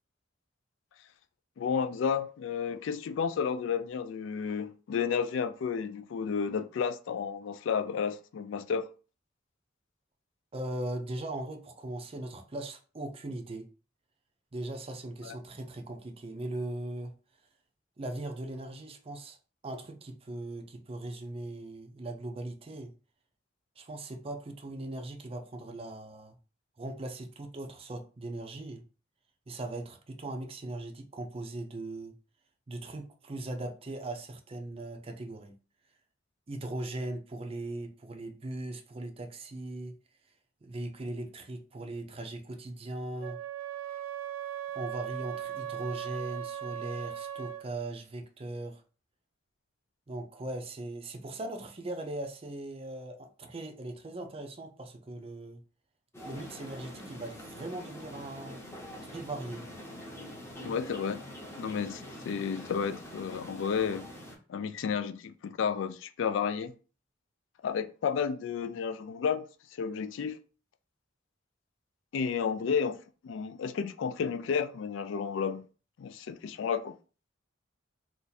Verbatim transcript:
Bon, Hamza, euh, qu'est-ce que tu penses alors de l'avenir du, de l'énergie un peu et du coup de notre place dans, dans cela à la Smoke Master? Euh, déjà, en vrai, pour commencer, notre place, aucune idée. Déjà, ça, c'est une question très, très compliquée. Mais le, l'avenir de l'énergie, je pense, un truc qui peut, qui peut résumer la globalité, je pense que c'est pas plutôt une énergie qui va prendre la, remplacer toute autre sorte d'énergie. Et ça va être plutôt un mix énergétique composé de, de trucs plus adaptés à certaines euh, catégories. Hydrogène pour les, pour les bus, pour les taxis, véhicules électriques pour les trajets quotidiens. On varie entre hydrogène, solaire, stockage, vecteur. Donc ouais, c'est c'est pour ça notre filière elle est assez euh, très elle est très intéressante parce que le le mix énergétique il va vraiment devenir un très varié. Ouais, c'est vrai. Non, mais c'est, ça va être euh, en vrai un mix énergétique plus tard euh, super varié, avec pas mal de- d'énergie renouvelable, parce que c'est l'objectif. Et en vrai, en f- on- est-ce que tu compterais le nucléaire comme énergie renouvelable? C'est cette question-là, quoi.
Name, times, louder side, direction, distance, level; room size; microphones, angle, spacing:
voice 1, 1.6-8.9 15.2-15.4 60.6-61.2 61.6-64.1 64.5-66.7 67.6-69.5 69.8-70.4 72.1-73.0 73.2-75.7 76.0-77.0, left 6 dB, 70° left, 0.3 m, -32 dB
voice 2, 10.5-13.7 14.5-17.1 18.0-19.4 19.6-22.9 23.8-26.4 26.8-28.8 29.5-32.1 32.7-35.5 36.5-40.0 40.6-43.4 44.7-48.8 50.1-55.6 56.2-58.6 59.1-59.7, right 2 dB, 30° right, 0.5 m, -39 dB
Wind instrument woodwind instrument, 43.2-47.7, right 10 dB, 85° right, 0.4 m, -38 dB
sound 1, 56.1-64.4, equal, 15° left, 0.7 m, -45 dB
2.7 x 2.4 x 3.9 m
head